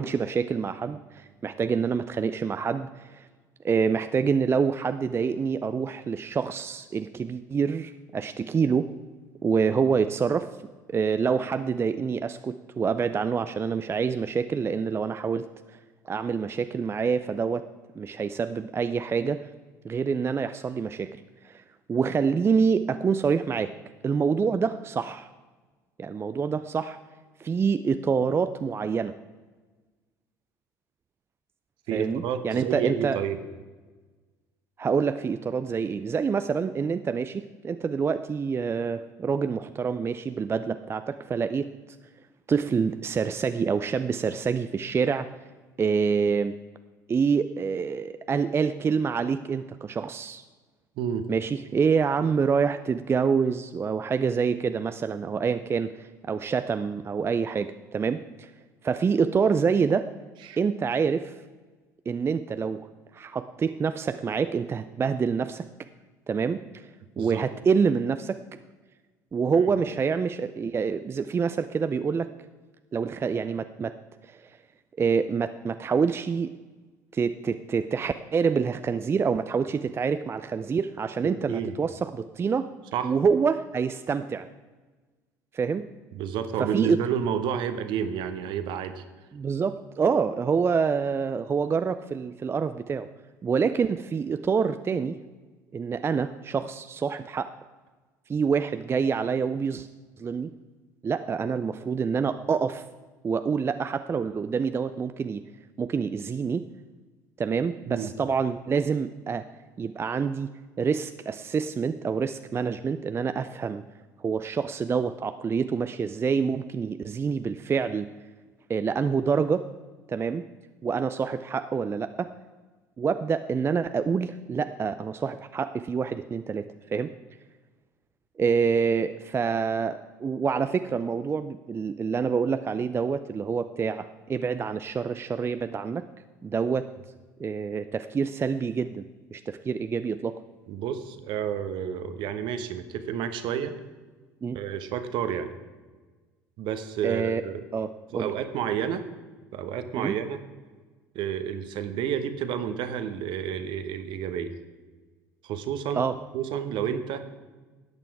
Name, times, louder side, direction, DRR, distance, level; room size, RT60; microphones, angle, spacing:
voice 1, 0.0-3.3 3.6-8.9 9.4-10.5 10.9-15.8 16.0-17.6 18.0-19.5 19.8-21.1 21.4-21.6 21.9-23.7 24.0-25.3 26.0-27.0 27.4-29.1 31.9-33.2 34.8-41.7 42.5-45.3 45.8-46.5 47.1-50.4 51.3-58.5 58.8-60.1 60.6-61.4 62.1-62.8 63.1-65.6 66.3-66.9 67.2-68.4 69.3-72.3 72.9-73.9 74.2-74.5 75.0-76.5 77.1-82.7 83.0-84.5 85.5-85.9 86.6-87.0 89.3-93.1 93.4-95.2 95.7-97.5 98.3-99.9 100.2-100.5 101.0-102.9 103.2-105.4 105.8-106.6 107.4-109.4 109.8-110.5 110.8-113.8 114.2-118.1 118.7-119.7 120.1-120.4 120.8-122.3 123.0-127.1 128.4-136.0 136.4-136.9 137.4-140.4 144.4-144.6 147.0-147.4 147.7-148.3 150.0-150.1 155.9-156.1, right 6 dB, 25° right, 11 dB, 0.5 m, -27 dB
voice 2, 31.9-33.4 51.0-51.3 60.4-60.6 67.2-67.4 69.5-69.7 81.2-81.7 82.9-83.1 86.1-89.0 107.9-108.1 140.7-143.7 144.5-145.5 146.6-147.6 148.1-149.0 149.5-150.4 151.1-154.6 155.4-156.0 156.3-157.2, right 8 dB, 55° right, 10 dB, 1.1 m, -30 dB
13.5 x 8.9 x 4.8 m, 1.3 s
figure-of-eight pair, 60°, 10 cm